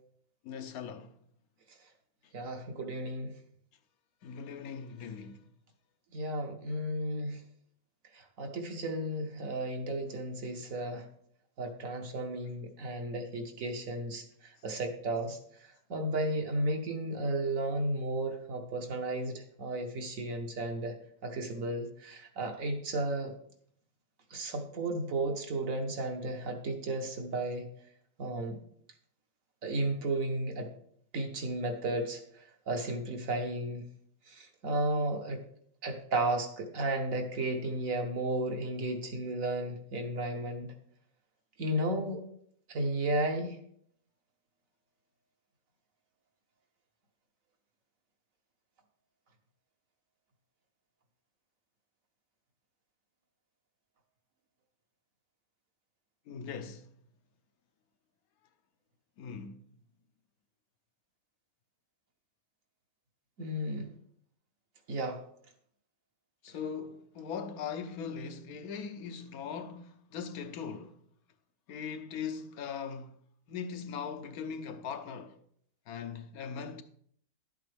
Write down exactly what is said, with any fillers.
Yes, hello. Yeah, good evening. Good evening. Good evening. Yeah, mm, artificial uh, intelligence is uh, uh, transforming and education's uh, sectors uh, by uh, making uh, learn more uh, personalized, uh, efficient, and accessible. Uh, it's uh, support both students and uh, teachers by um, improving uh, teaching methods, uh, simplifying uh, a, a task, and uh, creating a more engaging learn environment. You know, A I. Yes. Mm. Mm, yeah. So, what I feel is A I is not just a tool. It is um, it is now becoming a partner and a mentor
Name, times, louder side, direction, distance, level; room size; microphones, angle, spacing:
voice 1, 0.4-1.1 4.2-5.4 56.3-56.9 59.2-59.7 66.4-71.0 71.7-73.2 73.5-75.4 75.9-76.8, left 6 dB, 85° left, 1.2 m, -40 dB
voice 2, 2.3-3.3 6.1-7.4 8.1-11.1 11.6-15.4 15.9-20.9 21.2-23.3 24.3-27.7 28.2-28.6 29.6-30.7 31.1-32.2 32.7-33.8 34.3-35.4 35.8-40.7 41.6-42.2 42.7-43.6 63.4-63.9 64.9-65.2, right 1 dB, 70° right, 1.5 m, -33 dB
11.0 x 8.1 x 3.4 m
omnidirectional pair, 1.5 m